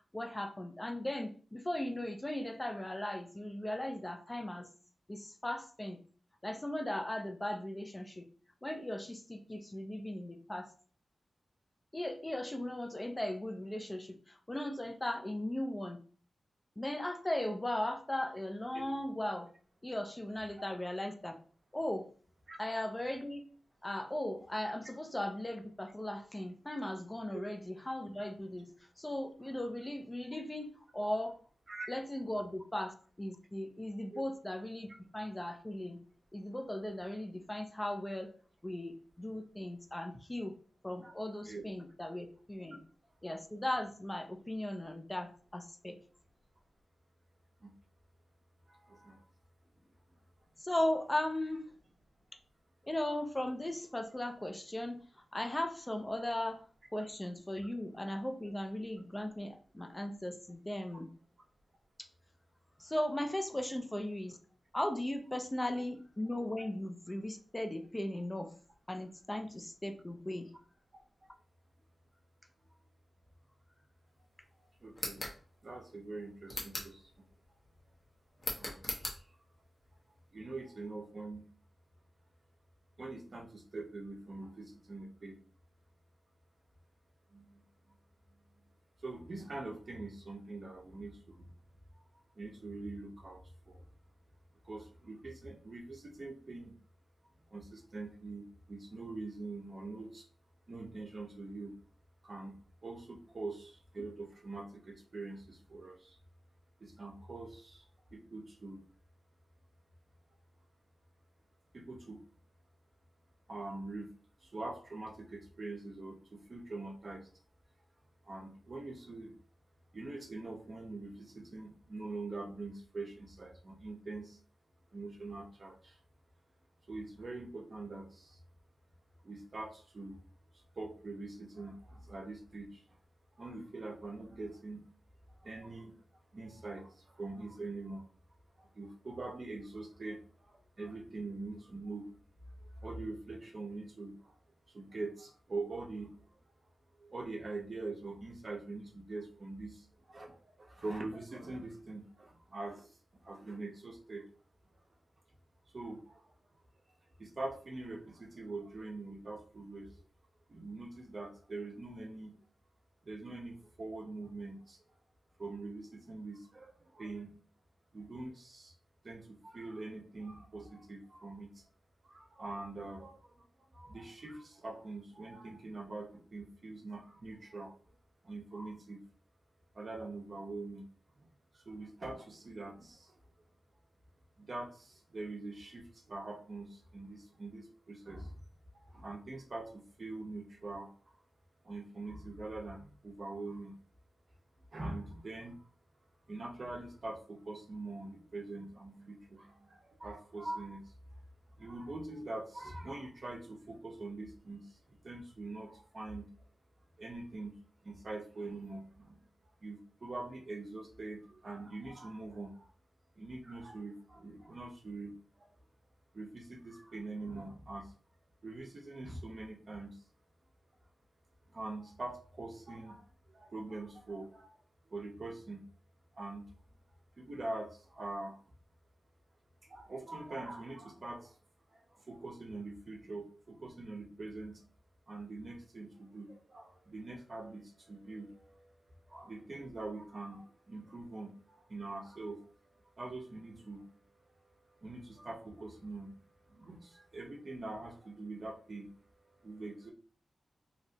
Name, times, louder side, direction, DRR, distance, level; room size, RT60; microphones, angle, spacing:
voice 1, 0.1-4.7 5.1-6.0 6.4-8.3 8.6-10.7 11.9-16.0 16.8-19.5 19.8-21.3 21.7-22.1 22.6-23.4 23.8-31.4 31.9-36.0 36.3-38.4 38.6-40.6 40.8-42.8 43.2-46.0 50.6-51.7 52.8-56.6 56.9-61.1 62.8-64.4 64.7-68.5 68.9-70.5, left 1 dB, 20° left, 6 dB, 0.4 m, -37 dB
voice 2, 48.7-49.3 70.9-71.0 74.8-75.3 75.6-77.2 78.6-79.4 80.3-81.5 83.0-85.4 87.3-87.6 87.9-88.0 89.0-91.5 92.4-93.8 94.6-96.7 97.5-100.3 100.7-101.8 102.2-102.5 102.8-106.2 106.8-107.9 108.1-108.8 111.7-112.2 113.5-114.1 114.4-117.3 118.3-119.3 119.9-124.4 124.9-126.0 126.9-128.4 129.2-130.2 130.8-132.8 133.4-134.9 135.4-135.9 136.3-138.1 138.6-142.1 142.8-144.4 144.7-146.1 147.0-152.9 153.2-154.3 155.7-156.3 157.2-160.0 160.5-162.4 163.0-164.8 165.4-167.3 167.9-168.7 169.0-171.7 172.0-173.4 173.7-177.8 178.2-179.0 179.7-180.9 181.2-181.3 181.5-183.1 184.4-188.4 188.7-190.9 191.6-193.7 194.7-195.7 196.3-200.9 201.6-206.3 207.0-207.6 207.8-209.2 209.6-212.7 213.2-215.5 216.1-217.9 218.4-220.0 221.5-223.0 223.3-224.5 224.9-225.7 226.1-226.5 227.2-228.4 229.7-231.4 231.7-234.6 235.1-238.8 239.1-244.0 244.7-246.2 246.5-249.9, right 2 dB, 55° right, 2 dB, 0.6 m, -44 dB
sound 1, 74.9-75.4 76.5-77.0 78.4-79.2, left 1 dB, 40° left, 0.8 m, -38 dB
2.7 x 2.0 x 2.7 m, 0.42 s
cardioid pair, 45°, 0 cm